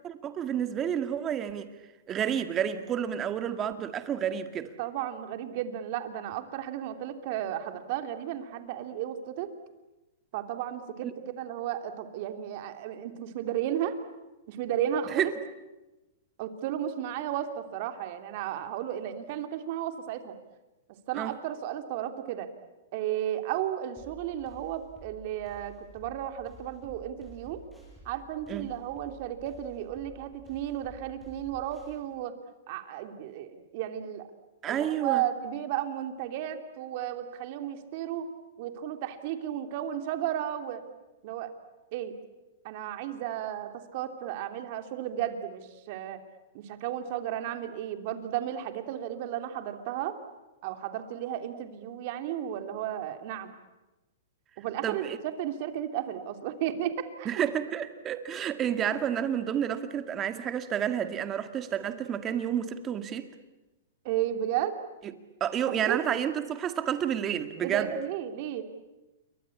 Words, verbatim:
الموقف بالنسبة لي اللي هو يعني غريب غريب كله من اوله لبعضه لاخره غريب كده. طبعا غريب جدا. لا ده انا اكتر حاجه زي ما قلت لك حضرتها غريبه ان حد قال لي ايه وسطتك، فطبعا سكت كده اللي هو طب يعني انتوا مش مدارينها مش مدارينها خالص. قلت له مش معايا واسطه الصراحه، يعني انا هقول له ايه لان فعلا ما كانش معايا واسطه ساعتها. بس انا اه اكتر سؤال استغربته كده إيه، او الشغل اللي هو اللي كنت بره وحضرت برضو انترفيو، عارفه انت اللي أمم. هو الشركات اللي بيقول لك هات اتنين ودخلي اتنين وراكي و ع- يعني ال- اللي ايوه هو تبيعي بقى منتجات و- وتخليهم يشتروا ويدخلوا تحتيكي ونكون شجره و... اللي هو ايه، انا عايزه تاسكات اعملها شغل بجد، مش مش هكون شجره. انا اعمل ايه برضو؟ ده من الحاجات الغريبه اللي انا حضرتها او حضرت ليها انترفيو يعني، ولا هو نعم. وفي طب الاخر اكتشفت ان الشركه دي اتقفلت اصلا يعني. انت عارفه ان انا من ضمن لو فكره انا عايزه حاجه اشتغلها دي، انا رحت اشتغلت في مكان يوم وسبته ومشيت. ايه بجد؟ ي- آه، يو- يعني انا ليه؟ اتعينت الصبح استقلت بالليل ايه ده؟ بجد. ليه ليه؟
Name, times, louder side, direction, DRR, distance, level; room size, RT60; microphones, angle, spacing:
voice 1, 0.0-1.7 2.1-4.7 11.0-11.1 15.1-15.3 21.1-21.3 28.5-28.7 34.6-35.2 54.8-55.2 57.3-63.3 65.4-67.9, right 9 dB, 20° right, 9 dB, 2.0 m, -30 dB
voice 2, 4.8-9.5 10.3-11.1 11.3-14.0 14.5-15.3 16.4-20.3 21.1-22.5 22.9-27.6 28.0-32.3 32.7-34.3 34.7-38.3 38.6-40.8 41.2-41.5 41.9-42.2 42.6-46.2 46.5-50.2 50.6-53.5 54.6-57.4 64.0-64.8 65.7-66.1 67.6-68.6, right 11 dB, 45° right, 7 dB, 2.9 m, -34 dB
sound 1, 24.0-32.0, right 1 dB, 5° left, 7.9 m, -52 dB
28.5 x 24.0 x 8.6 m, 1.0 s
hypercardioid pair, 150°, 0 cm